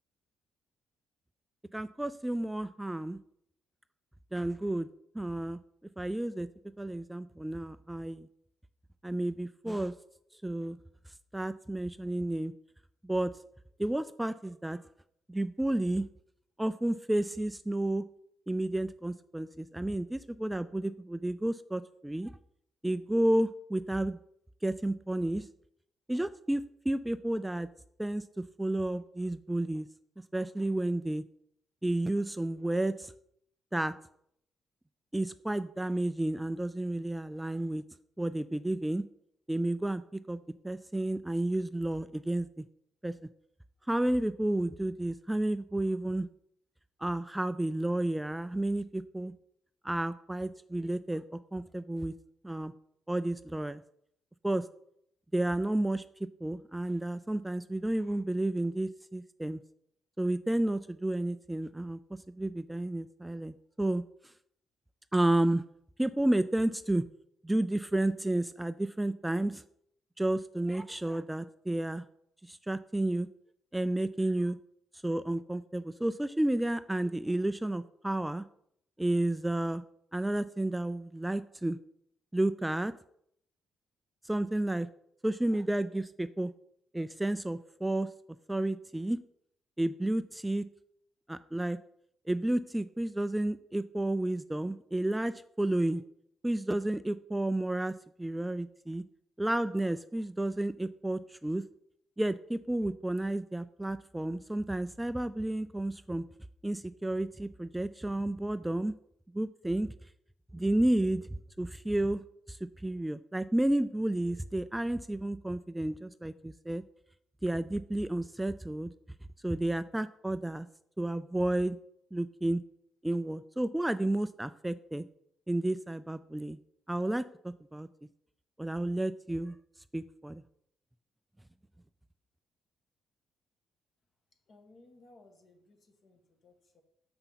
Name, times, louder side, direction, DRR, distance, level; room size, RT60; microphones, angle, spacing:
voice 1, 1.7-3.2 4.3-4.9 5.1-5.6 6.0-6.5 6.8-8.3 9.0-9.9 10.4-10.8 11.3-12.5 13.0-13.3 13.8-14.8 15.3-16.1 16.6-18.0 18.5-22.3 22.8-24.2 24.6-25.5 26.1-27.7 28.0-29.9 30.3-31.2 31.8-33.1 33.7-33.9 35.1-37.8 38.2-39.0 39.5-42.5 43.0-43.1 43.9-46.3 47.0-49.3 49.8-51.2 51.5-52.1 52.4-52.7 53.1-53.8 54.4-54.6 55.3-56.0 56.4-59.6 60.2-62.0 62.4-64.0 65.1-65.6 66.0-67.0 67.4-69.6 70.2-72.0 72.4-73.3 73.7-74.6 75.0-78.4 79.0-79.8 80.1-81.8 82.3-82.9 84.2-84.9 85.2-86.5 86.9-88.1 88.5-89.2 89.8-90.6 91.3-91.8 92.3-96.0 96.4-99.0 99.4-101.6 102.2-106.2 106.6-108.9 109.3-109.9 110.5-111.3 111.6-112.2 112.5-116.8 117.4-118.9 119.4-120.7 121.0-121.8 122.1-122.6 123.0-125.0 125.5-126.6 126.9-127.9 128.6-129.6 129.9-130.4, right 1 dB, 10° right, 12 dB, 0.3 m, -31 dB
voice 2, 134.5-136.8, left 2 dB, 55° left, 4 dB, 1.8 m, -60 dB
6.8 x 5.9 x 5.8 m, 0.71 s
cardioid pair, 90°, 0 cm